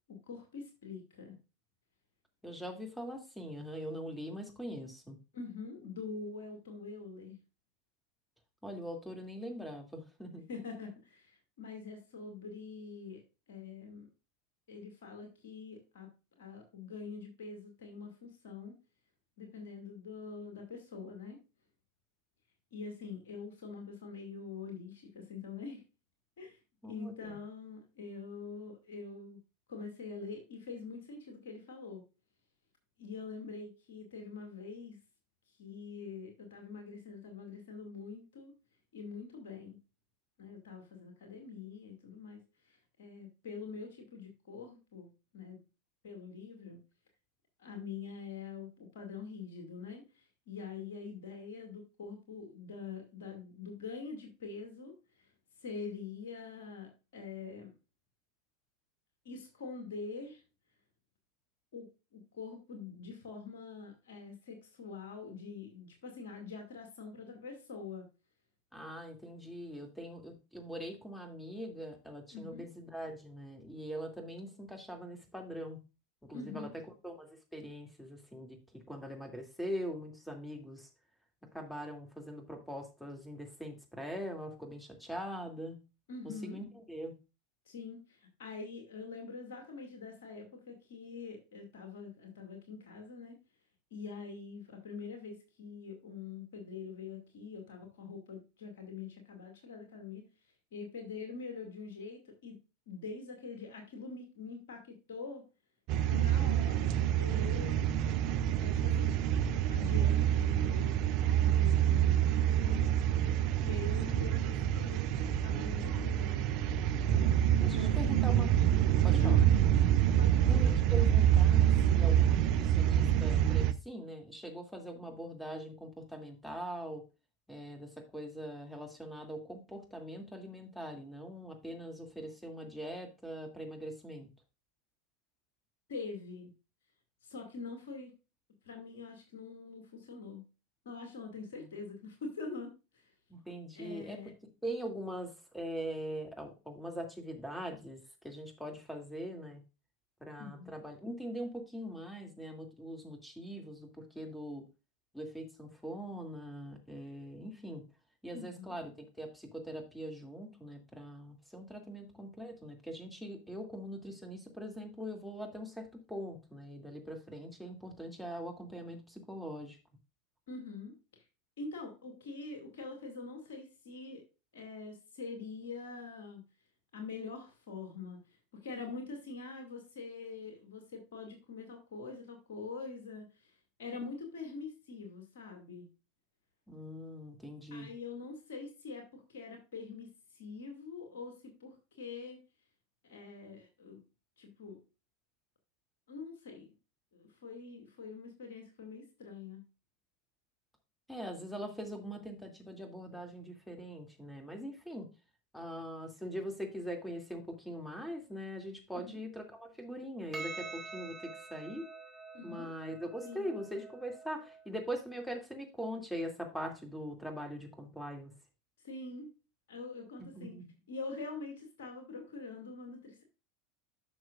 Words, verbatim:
O corpo explica. Eu já ouvi falar sim, aham, eu não li, mas conheço. Uhum, do Elton Euler. Olha, o autor eu nem lembrava. Mas é sobre. É, ele fala que a- a- o ganho de peso tem uma função dependendo do- da pessoa, né? E assim, eu sou uma pessoa meio holística, assim também. Olha, Então, eu, eu comecei a ler e fez muito sentido o que ele falou. E eu lembrei que teve uma vez que eu tava emagrecendo, eu tava emagrecendo muito e muito bem, né? Eu tava fazendo academia e tudo mais. É, pelo meu tipo de corpo, né? Pelo livro, a minha é o, o padrão rígido, né? E aí a ideia do corpo, da, da- do ganho de peso seria é, esconder o, o corpo de forma é, sexual, de tipo assim, ah, de atração para outra pessoa. ah, entendi. Eu tenho, eu, eu morei com uma amiga, ela tinha Uhum, obesidade, né? E ela também se encaixava nesse padrão. Inclusive, ela até uhum, contou umas experiências assim de que quando ela emagreceu, muitos amigos acabaram fazendo propostas indecentes para ela, ela ficou bem chateada. Consigo uhum. entender. Sim, aí eu lembro exatamente dessa época que eu tava, eu tava aqui em casa, né? E aí, a primeira vez que um pedreiro veio aqui, eu tava com a roupa de academia, tinha acabado de chegar da academia, e aí o pedreiro me olhou de um jeito, e desde aquele dia, aquilo me, me impactou na hora. Eu, é tipo assim, de, de, eu, eu acho que quando a gente fala muito, é, Deixa eu te é, perguntar uma. Pode falar. pode Não, eu falar. ia te perguntar se alguma nutricionista, entre- sim, né, chegou a fazer alguma abordagem comportamental, é, dessa coisa relacionada ao comportamento alimentar e não apenas oferecer uma dieta para emagrecimento. Teve. Só que não foi. Pra mim, eu acho que não, não funcionou. Não acho, não, eu tenho certeza que não funcionou. Entendi. É É, porque tem algumas, é, al- algumas atividades que a gente pode fazer, né, para uhum, trabalhar, entender um pouquinho mais, né, mo- os motivos do porquê do, do efeito sanfona, é, enfim. E às vezes, uhum, claro, tem que ter a psicoterapia junto, né, para ser um tratamento completo, né, porque a gente, eu como nutricionista, por exemplo, eu vou até um certo ponto, né, e dali para frente é importante é o acompanhamento psicológico. uhum. Então, o que, o que ela fez, eu não sei se é, seria a melhor forma. Porque era muito assim, ah, você, você pode comer tal coisa, tal coisa. Era muito permissivo, sabe? Hum, entendi. Aí eu não sei se é porque era permissivo ou se porque é, tipo, eu não sei. Foi, foi uma experiência que foi meio estranha. É, às vezes ela fez alguma tentativa de abordagem diferente, né? Mas enfim, ah, se um dia você quiser conhecer um pouquinho mais, né, a gente pode Uhum, trocar uma figurinha. Eu daqui a pouquinho vou ter que sair, uhum, mas eu gostei, sim, gostei de conversar. E depois também eu quero que você me conte aí essa parte do trabalho de compliance. sim. Eu, eu conto assim. E eu realmente estava procurando uma nutricionista.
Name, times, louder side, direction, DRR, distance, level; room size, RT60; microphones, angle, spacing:
voice 1, 0.1-1.4 5.3-7.4 10.5-13.2 13.5-14.1 14.7-16.1 16.4-18.7 19.4-21.4 22.7-25.8 26.4-26.6 26.9-29.4 29.7-32.0 33.0-35.0 35.6-38.5 38.9-39.8 40.4-42.4 42.7-45.6 46.0-46.8 47.6-54.9 55.2-55.3 55.6-57.7 59.2-60.4 61.7-68.1 72.3-72.6 76.3-76.7 86.1-86.6 87.7-93.4 93.9-100.2 100.7-102.6 102.9-105.4 106.1-107.8 108.6-109.2 109.5-112.9 113.6-116.5 117.4-118.2 119.2-119.6 120.2-120.5 135.9-136.5 137.2-138.1 138.6-140.5 140.8-143.1 143.7-144.3 150.4-150.7 158.3-158.8 170.5-171.2 171.6-174.2 174.5-176.4 176.9-178.2 178.5-185.9 187.7-190.1 190.3-192.4 193.0-194.0 194.4-194.8 196.1-196.7 197.1-199.7 208.9-209.2 212.3-212.7 213.2-213.5 218.8-219.3 219.7-220.6 220.9-223.2, left 4 dB, 65° left, 4 dB, 2.3 m, -45 dB
voice 2, 2.4-5.2 8.6-10.4 26.8-27.4 68.7-75.8 76.2-76.7 77.0-80.9 81.5-85.8 86.2-87.1 117.6-118.5 119.0-119.4 120.5-127.0 127.5-134.3 141.5-141.7 143.3-144.2 144.6-149.6 150.2-154.6 155.1-157.8 158.2-169.8 186.7-187.9 201.1-205.1 205.5-211.9 212.4-218.3 220.2-220.7, equal, 5° left, 3 dB, 2.6 m, -42 dB
sound 1, 105.9-123.7, right 10 dB, 50° right, 0.6 m, -27 dB
Percussion, 210.3-215.0, right 4 dB, 15° right, 2.1 m, -47 dB
11.5 x 6.3 x 2.5 m, 0.29 s
figure-of-eight pair, 85°, 0 cm